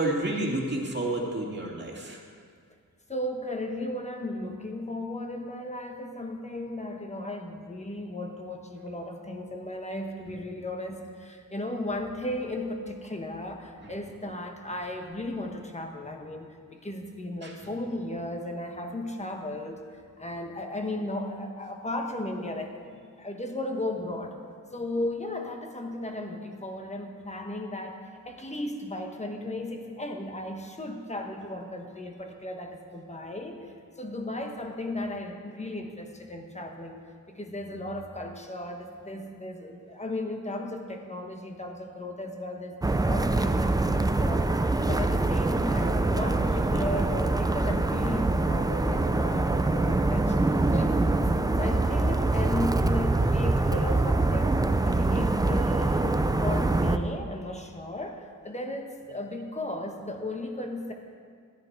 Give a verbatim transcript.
you're really looking forward to in your life? So currently, what I'm looking forward in my life is something that you know I really want to achieve a lot of things in my life. To be really honest, you know, one thing in particular is that I really want to travel. I mean, because it's been like so many years and I haven't traveled, and I, I mean, no, a- apart from India, like I just want to go abroad. So yeah, that is something that I'm looking forward, and I'm planning that at least by twenty twenty-six end, I should travel to one country in particular, that is Dubai. So Dubai is something that I'm really interested in traveling because there's a lot of culture. There's, there's, there's I mean, in terms of technology, in terms of growth as well, there's a lot of things that I can explore. But at the same time, one particular uh, thing that I'm really looking forward is uh, French foods. So I think it ends in like April or something. I think April or May, I'm not sure. But then it's uh, because the only concept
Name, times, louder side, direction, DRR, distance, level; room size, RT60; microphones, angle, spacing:
voice 1, 0.0-2.2 17.4-17.5, right 2 dB, 30° right, -2 dB, 2.1 m, -30 dB
voice 2, 3.1-19.8 20.2-24.4 24.7-33.7 34.0-44.5 44.9-54.5 54.8-60.9, left 1 dB, 20° left, 3 dB, 1.2 m, -35 dB
sound 1, 42.8-57.0, right 2 dB, 10° right, 0.4 m, -24 dB
14.0 x 9.8 x 4.6 m, 2.1 s
wide cardioid pair, 110°, 35 cm